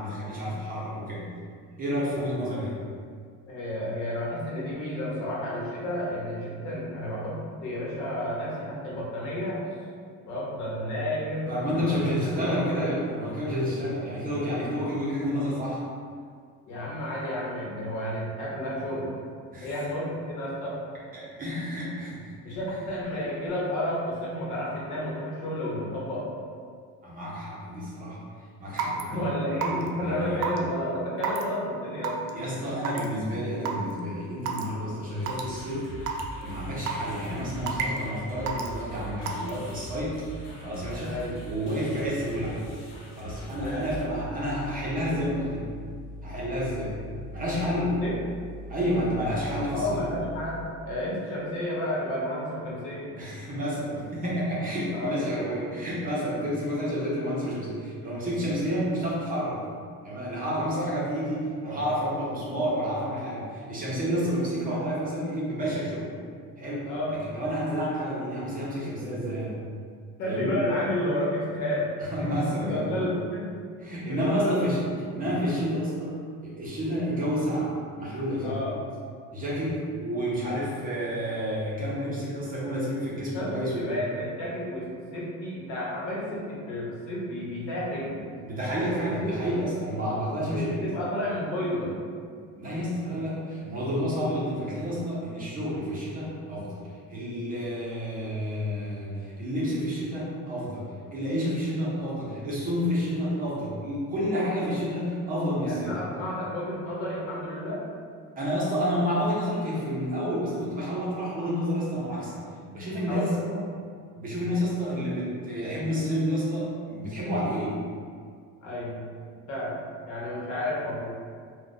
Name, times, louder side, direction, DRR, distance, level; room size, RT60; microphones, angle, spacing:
voice 1, 0.0-1.3 1.8-2.8 11.5-15.8 19.5-19.7 21.1-22.3 27.0-28.2 28.6-29.2 29.6-30.7 32.3-35.9 36.4-40.2 40.6-41.1 41.4-42.6 43.2-45.7 46.2-47.0 47.3-48.1 48.7-50.1 53.2-59.6 60.0-66.1 66.6-69.6 70.2-70.6 72.0-73.0 73.8-74.8 75.1-76.2 76.4-78.6 79.3-84.0 88.4-90.9 92.6-96.8 97.1-106.0 108.4-113.3 114.2-117.8, equal, 25° right, -6 dB, 0.6 m, -30 dB
voice 2, 3.5-9.6 10.3-12.0 12.3-12.9 16.7-19.1 19.6-20.8 22.4-26.2 29.0-32.2 41.0-41.4 43.5-43.9 47.6-48.1 49.7-53.1 54.9-55.1 60.5-60.9 64.2-64.3 66.9-67.2 70.2-71.9 72.2-73.5 74.0-74.7 78.4-78.7 83.3-88.2 89.2-89.3 90.5-92.0 105.6-107.8 113.1-113.6 118.6-119.0 119.5-119.7 120.0-121.0, left 1 dB, 65° left, -5 dB, 1.0 m, -31 dB
Raindrop / Water tap faucet / Drip, 28.8-29.0 29.6-29.9 30.4-30.6 31.2-31.4 32.0-32.3 32.9-33.1 33.7-33.8 34.5-34.6 35.3-35.4 36.1-36.2 36.9-37.1 37.7-38.0 38.5-38.7 39.3-39.5, right 7 dB, 80° right, 0.5 m, -29 dB
sound 1, 35.2-44.1, right 2 dB, 40° left, 0.7 m, -43 dB
sound 2, 43.9-50.7, left 2 dB, 90° left, 0.7 m, -42 dB
2.4 x 2.2 x 3.9 m, 2.1 s
cardioid pair, 155°, 32 cm